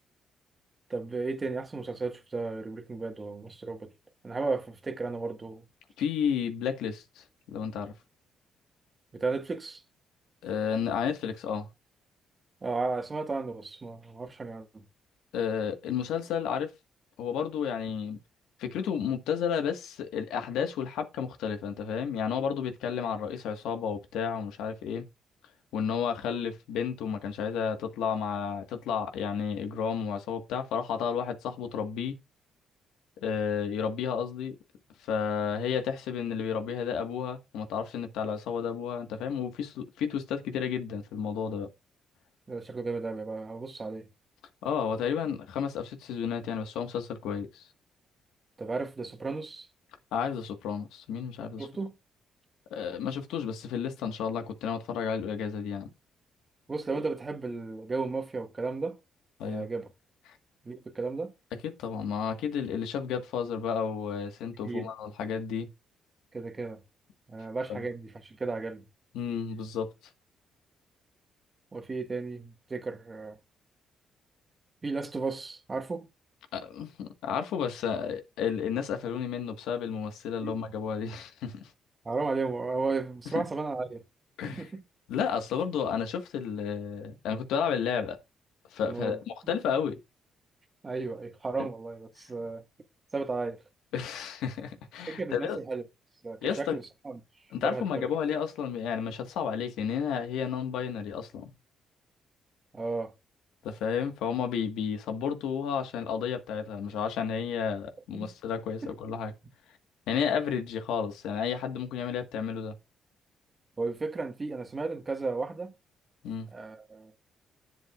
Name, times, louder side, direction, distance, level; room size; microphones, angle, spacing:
voice 1, 0.9-3.9 4.2-5.7 9.1-9.8 12.6-14.8 42.5-44.1 48.6-49.7 51.6-51.9 56.7-59.0 59.5-59.9 60.6-61.3 64.6-64.9 66.3-66.8 67.3-68.8 71.7-73.4 74.8-76.1 80.4-80.6 82.0-84.0 84.5-84.8 88.9-89.2 90.8-92.6 93.1-93.6 95.1-95.8 96.2-98.1 102.7-103.1 108.1-108.3 108.8-108.9 113.8-115.7 116.5-117.1, right 3 dB, 30° right, 1.6 m, -34 dB
voice 2, 6.0-7.9 10.4-11.7 15.3-16.7 17.2-18.2 18.6-25.0 25.7-32.2 33.2-34.6 35.0-41.7 44.6-47.6 50.1-51.7 52.7-55.9 59.4-59.7 60.3-60.4 61.6-65.7 67.7-67.8 69.1-69.9 76.5-81.7 83.3-83.4 84.4-84.7 85.1-88.2 88.7-89.2 89.5-90.0 93.9-95.6 96.4-96.8 97.5-101.5 103.6-109.3 110.1-112.8 116.2-116.5, left 7 dB, 90° left, 1.5 m, -32 dB
11.0 x 7.7 x 2.4 m
cardioid pair, 90°, 0 cm